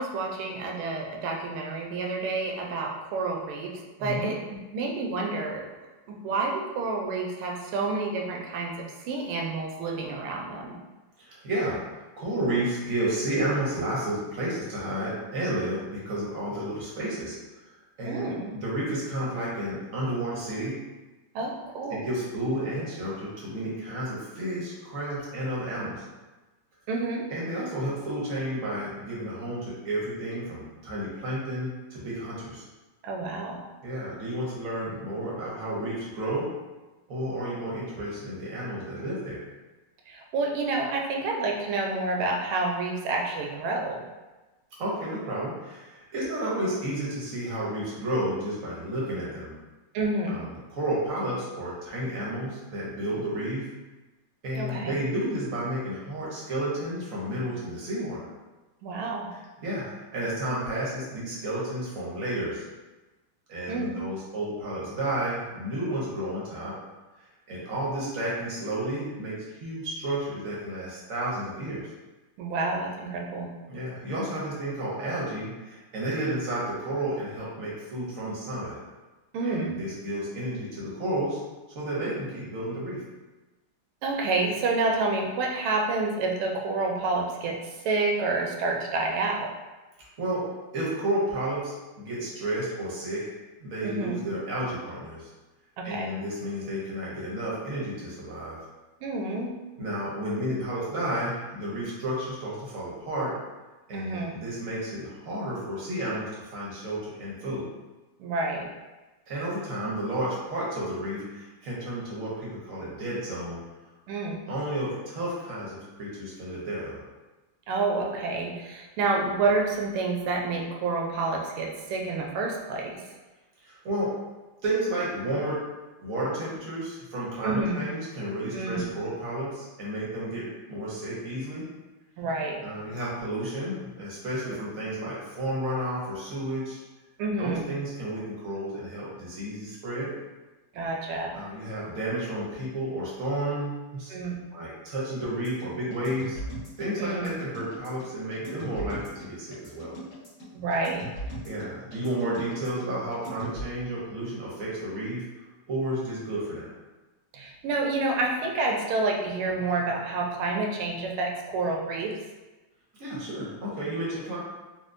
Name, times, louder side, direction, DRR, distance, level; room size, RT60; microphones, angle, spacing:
voice 1, 0.0-4.4 4.7-5.7 6.1-10.8 18.0-18.6 21.3-22.0 26.9-27.3 33.0-33.6 40.1-44.0 49.9-50.5 54.5-54.9 58.8-59.3 63.7-63.9 68.0-68.1 72.4-73.5 79.3-79.8 84.0-89.5 93.8-94.2 95.8-96.1 99.0-99.5 103.9-104.3 108.2-108.7 114.1-114.4 117.7-123.0 127.4-127.8 128.5-128.8 132.2-132.9 134.5-134.6 137.2-137.7 140.7-141.4 144.1-144.4 147.0-147.3 150.5-151.1 157.3-162.1, right 3 dB, 85° right, 0 dB, 1.4 m, -29 dB
voice 2, 4.0-4.3 11.2-11.8 12.2-17.3 18.0-20.8 21.9-26.0 27.3-32.6 33.8-36.5 37.1-39.4 44.8-49.5 50.3-53.7 54.4-58.2 59.6-62.6 63.5-66.7 67.5-71.8 73.7-78.8 79.4-81.4 81.7-83.0 90.2-90.4 90.7-93.3 93.6-95.3 95.8-98.6 99.8-103.3 103.9-107.7 109.3-113.6 114.5-117.0 123.6-124.1 124.6-125.6 126.0-131.7 132.6-136.8 137.4-140.1 141.3-144.1 144.5-146.4 146.8-150.0 151.4-155.2 155.7-156.7 163.0-164.4, right 1 dB, 60° right, -6 dB, 0.8 m, -31 dB
sound 1, 145.4-153.6, right 1 dB, 50° left, 1.5 m, -39 dB
4.4 x 2.1 x 2.5 m, 1.1 s
omnidirectional pair, 2.3 m